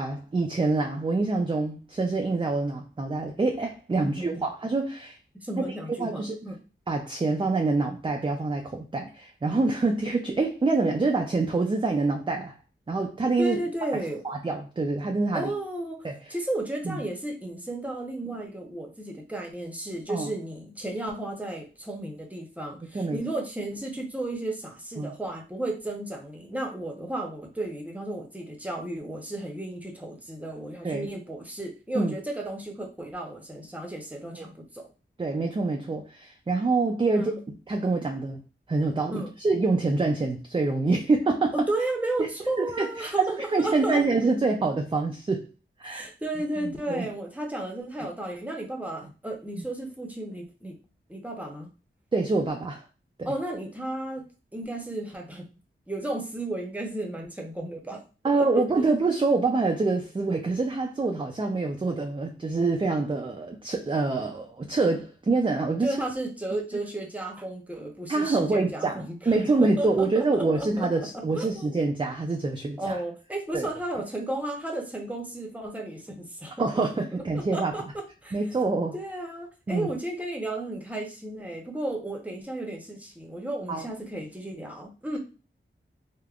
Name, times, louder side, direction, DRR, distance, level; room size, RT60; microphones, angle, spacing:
voice 1, 0.0-5.2 5.6-5.7 6.0-6.4 6.9-12.6 12.9-13.6 14.2-15.5 16.0-16.1 16.8-17.0 20.1-20.3 22.9-23.2 25.0-25.1 30.8-31.1 31.9-32.1 34.3-34.5 35.2-37.3 37.7-38.4 38.7-41.5 42.6-45.5 45.8-46.0 46.6-47.0 49.5-49.6 52.1-52.8 53.2-53.3 58.2-66.0 68.1-73.0 73.5-73.7 76.6-77.7 78.3-79.0 79.7-79.9 83.7-83.8, right 3 dB, 25° right, 2 dB, 0.4 m, -26 dB
voice 2, 4.0-4.4 5.4-6.6 13.4-14.2 15.3-34.9 37.1-37.4 39.1-39.3 41.5-44.0 45.8-50.8 51.1-51.7 53.2-54.2 54.5-55.5 55.9-58.0 58.6-58.7 65.8-69.3 69.6-71.7 72.8-77.0 77.3-78.4 78.9-85.2, right 1 dB, 5° right, 1 dB, 0.8 m, -33 dB
3.4 x 2.1 x 2.4 m, 0.34 s
wide cardioid pair, 50°, 21 cm